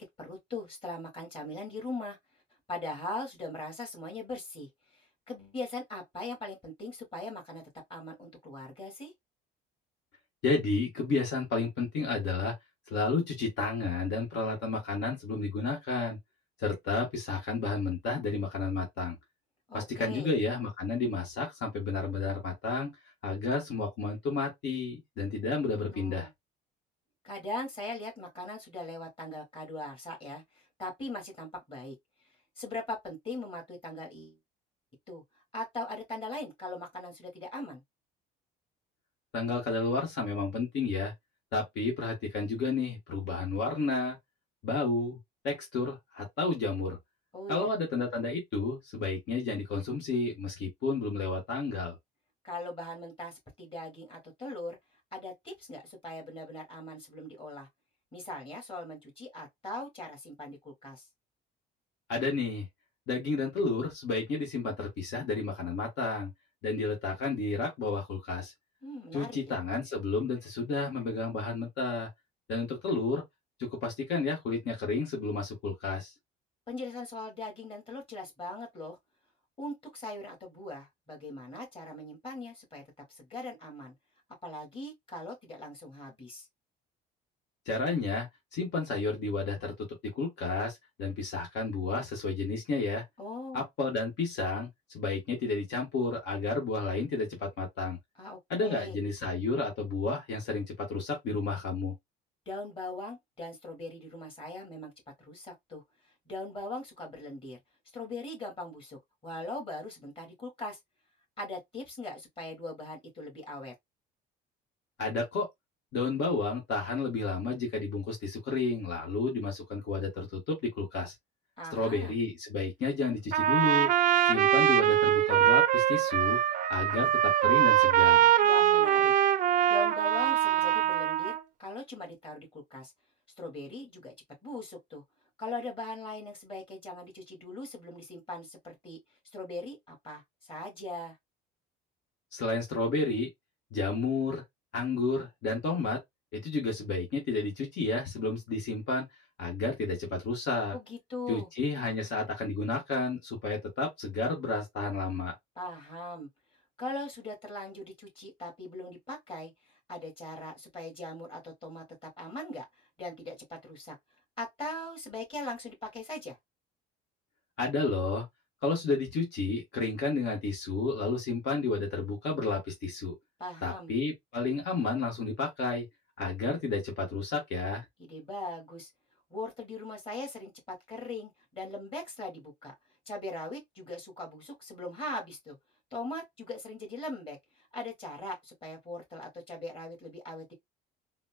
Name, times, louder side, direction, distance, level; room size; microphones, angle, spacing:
voice 1, 0.0-2.2 2.7-4.7 4.9-7.6 7.9-9.1 19.7-20.3 25.9-26.3 27.2-30.4 30.8-31.9 32.6-34.4 35.1-35.2 35.5-37.8 47.3-47.7 52.4-54.8 55.1-57.7 58.1-61.1 68.8-69.6 76.7-79.0 79.6-82.8 83.1-83.9 84.4-86.4 93.2-93.6 98.2-99.0 102.5-104.9 105.2-105.8 106.3-107.6 107.9-110.8 111.4-113.7 121.6-122.1 128.4-129.1 129.7-132.9 133.4-134.1 134.4-135.0 135.4-139.0 139.3-140.2 140.5-141.2 150.7-151.5 155.6-156.3 156.8-162.6 163.0-163.9 164.4-166.4 173.4-173.9 178.0-178.9 179.3-182.7 183.1-185.6 185.9-190.5, left 2 dB, 30° left, 2.1 m, -40 dB
voice 2, 10.4-12.5 12.9-16.2 16.6-19.2 19.7-22.9 23.2-26.3 39.3-41.1 41.5-44.2 44.6-45.2 45.4-47.0 47.5-51.9 62.1-62.6 63.1-66.3 66.6-68.5 69.1-72.1 72.5-73.2 73.8-76.1 87.7-89.7 90.1-93.0 93.5-94.7 94.9-98.0 98.5-101.9 115.0-115.5 115.9-121.1 121.7-123.9 124.3-126.4 126.7-128.3 142.3-143.3 143.7-144.4 144.7-146.0 146.3-149.1 149.4-150.7 151.3-155.3 167.6-168.2 168.6-173.1 173.6-175.8 176.2-177.8, left 3 dB, 65° left, 1.4 m, -31 dB
Trumpet, 123.3-131.4, right 12 dB, 45° right, 0.4 m, -23 dB
4.0 x 2.2 x 2.3 m
cardioid pair, 105°, 19 cm